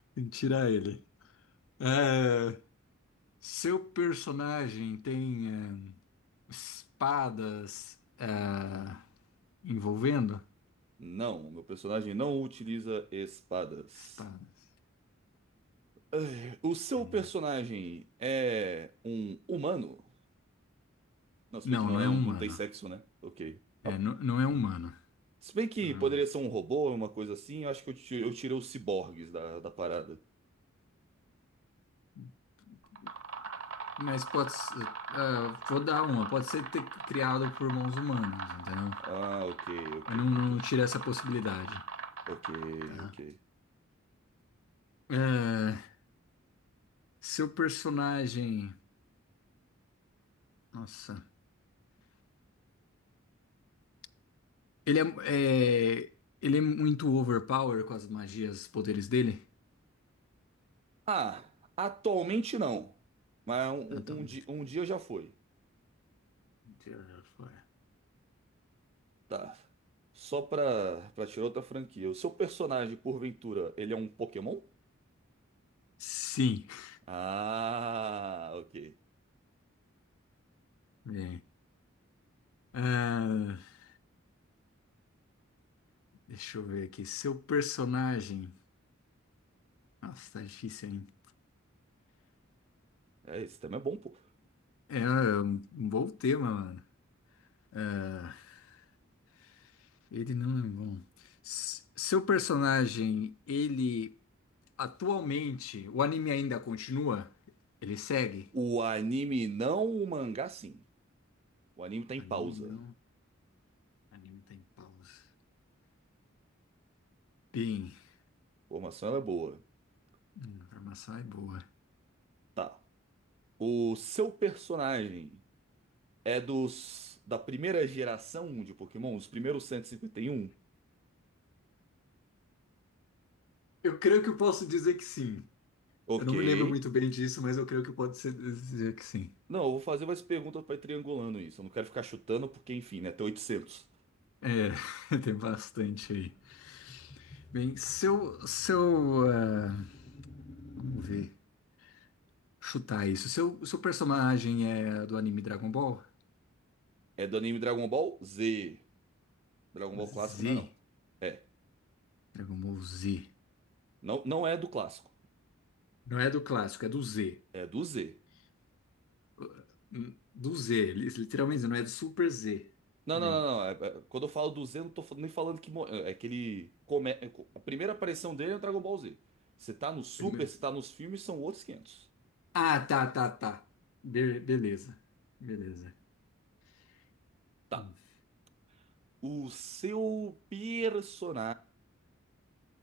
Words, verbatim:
Tem que tirar ele. É, seu personagem tem é, espadas é, envolvendo? Não, o meu personagem não utiliza espadas. Espadas. Eh, O seu Hum. personagem é um humano? Não, se bem que Não, não não é é, não tem humano. sexo, né? Ok. É, Ah, não, não é humano. se bem que Hum. poderia ser um robô, uma coisa assim, eu acho que eu ti- eu tirei os ciborgues da, da parada. Mas pode ser. Ah, vou dar uma. Pode ser ter criado por mãos humanas, entendeu? Ah, ok, ok, Eu não, ok. não tiro essa possibilidade, Ok, ok. tá? É, seu personagem. Nossa. Ele é, é, ele é muito overpower com as magias, poderes dele? Ah, atualmente não. Mas um, um, um di- Atualmente. um dia já foi. Já foi. Tá. Só pra, pra tirar outra franquia. O seu personagem, porventura, ele é um Pokémon? Sim. Ah, ok. Bem. Ah, deixa eu ver aqui. Seu personagem. Nossa, tá difícil, hein? É, esse tema é bom, pô. É, é um bom tema, mano. Ah, ele não é bom. S- Seu personagem, ele atualmente, o anime ainda continua? Ele segue? O anime não, o mangá sim. O anime tá em Anime pausa. não. Anime tá em pausa. Bem, A formação ela é boa. hum, a informação é boa. Tá. O seu personagem é dos da primeira geração de Pokémon, os primeiros cento e cinquenta e um? Eu creio que eu posso dizer que sim. Eu Ok. não me lembro muito bem disso, mas eu creio que pode ser dizer que sim. Não, eu vou fazer mais perguntas para ir triangulando isso. Eu não quero ficar chutando porque, enfim, né? Tem oitocentos. É, tem bastante aí. Bem, seu, seu, ah, vamos ver, chutar isso. Seu, seu personagem é do anime Dragon Ball? É do anime Dragon Ball Z. Dragon Ball clássico não é não. Z. É. Dragon Ball Z. Não, não é do clássico. Não é do clássico, é do Z. É do Z. Hum, Do Z, li- literalmente, não é do Super Z. Não, não, não, Bem, não. É- é- quando eu falo do Z, eu não tô fa- nem falando que mo- é que ele come... é co- a primeira aparição dele é no Dragon Ball Z. Você tá no Super, primeiro. você tá nos filmes, são outros quinhentos. Ah, tá, tá, tá. Be- beleza, beleza. Tá. Hum. O seu personagem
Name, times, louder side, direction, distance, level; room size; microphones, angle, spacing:
voice 1, 0.2-1.0 1.8-2.6 3.4-5.9 6.5-9.0 9.6-10.4 14.2-14.5 21.6-22.6 23.8-25.0 25.8-26.2 32.2-32.3 32.7-33.1 34.0-39.0 40.1-41.8 42.9-43.1 45.1-45.9 47.2-48.8 50.7-51.2 54.9-56.1 56.4-59.4 63.9-64.4 66.9-67.6 76.0-77.0 81.1-81.4 82.7-83.7 86.3-88.5 90.0-91.1 94.9-96.8 97.7-98.6 100.1-101.0 101.5-104.1 104.8-107.3 107.8-108.5 112.2-112.9 114.1-115.2 117.5-118.0 120.4-121.6 133.8-135.4 136.2-139.3 144.4-147.1 147.5-149.9 150.8-151.3 152.6-156.0 159.9-160.6 162.3-163.3 166.1-167.4 169.4-169.6 169.9-172.7 173.1-173.4 180.2-180.5 182.5-183.6 184.0-184.9 185.4-185.9 187.7-187.9, left 6 dB, 85° left, 0.4 m, -32 dB
voice 2, 11.0-14.2 16.1-20.0 21.5-23.6 23.8-24.0 25.4-30.2 39.0-40.4 42.3-43.4 61.1-61.5 61.8-62.9 63.5-65.3 69.3-69.6 70.2-74.6 77.1-78.9 93.3-94.2 108.5-110.8 111.8-112.8 118.7-119.6 122.6-122.8 123.6-125.4 126.3-130.5 136.1-136.7 139.5-143.8 157.2-158.8 159.7-160.7 161.2-161.4 164.0-165.0 167.5-168.1 173.1-179.2 179.6-182.0 187.7-187.9 189.2-191.5, right 4 dB, 30° right, 0.3 m, -35 dB
sound 1, 32.8-43.2, right 5 dB, 70° right, 0.6 m, -41 dB
sound 2, 146.0-151.3, left 2 dB, 30° left, 0.5 m, -50 dB
6.9 x 4.5 x 5.6 m
head